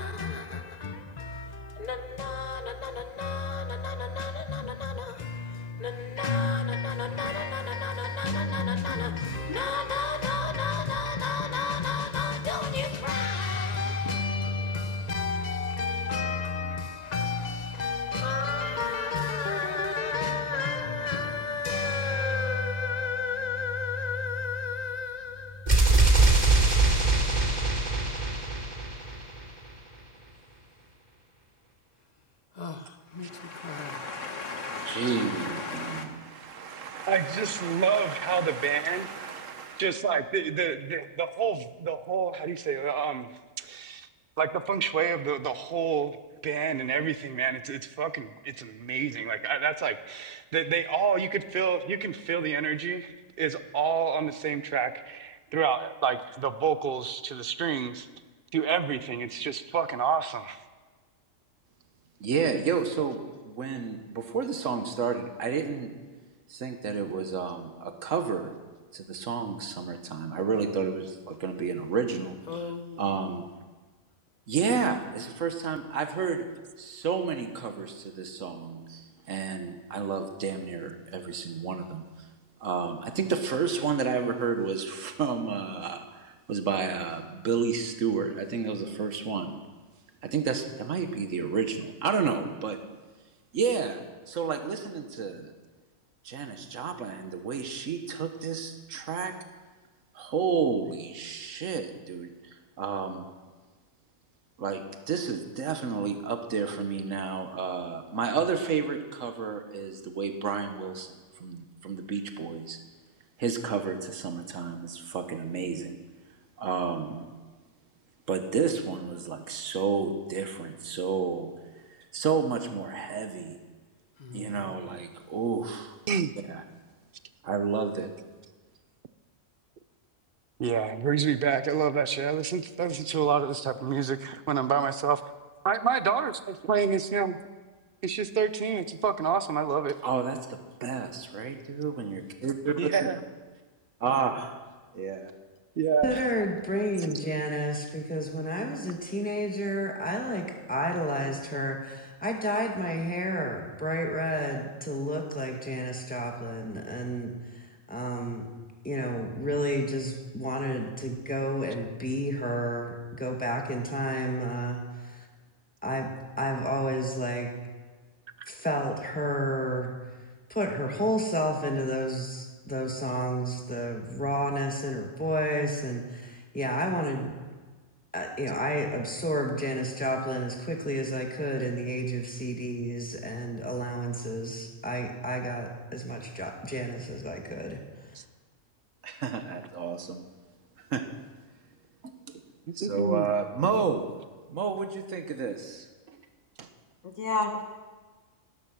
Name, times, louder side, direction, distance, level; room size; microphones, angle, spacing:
voice 1, 0.0-26.4 32.5-34.0 72.5-73.2 124.2-124.7, left 4 dB, 35° left, 0.9 m, -31 dB
sound 1, 25.7-29.5, right 2 dB, 35° right, 2.9 m, -22 dB
voice 2, 33.2-36.1 197.0-197.6, left 3 dB, 70° left, 1.6 m, -34 dB
voice 3, 34.8-39.9 62.2-65.9 66.5-68.5 68.9-72.7 73.0-73.5 74.5-76.5 76.8-82.3 82.6-89.6 90.2-92.8 93.5-94.0 94.3-95.5 96.2-99.3 100.1-102.3 102.8-103.3 104.6-111.1 111.4-112.8 113.4-116.0 116.6-117.3 118.3-121.5 122.1-123.6 124.3-126.0 126.5-126.6 127.4-128.1 140.0-143.1 144.0-144.6 144.9-145.3 189.0-190.2 190.9-191.0 192.0-192.4 192.7-194.0 194.5-196.2 196.6-196.7, right 6 dB, 75° right, 1.5 m, -31 dB
voice 4, 37.1-39.1 39.8-43.3 43.6-44.1 44.4-46.2 46.4-58.1 58.5-60.6 126.1-126.3 130.6-135.2 135.6-137.4 138.0-140.0 142.8-143.2 145.8-146.2 168.4-168.5 192.7-193.3, right 7 dB, 50° right, 0.8 m, -28 dB
voice 5, 146.0-158.5 158.8-165.3 165.8-166.1 166.4-167.5 168.5-169.9 170.5-177.3 178.1-187.8, equal, 5° left, 2.0 m, -31 dB
17.5 x 12.5 x 6.3 m
omnidirectional pair, 1.4 m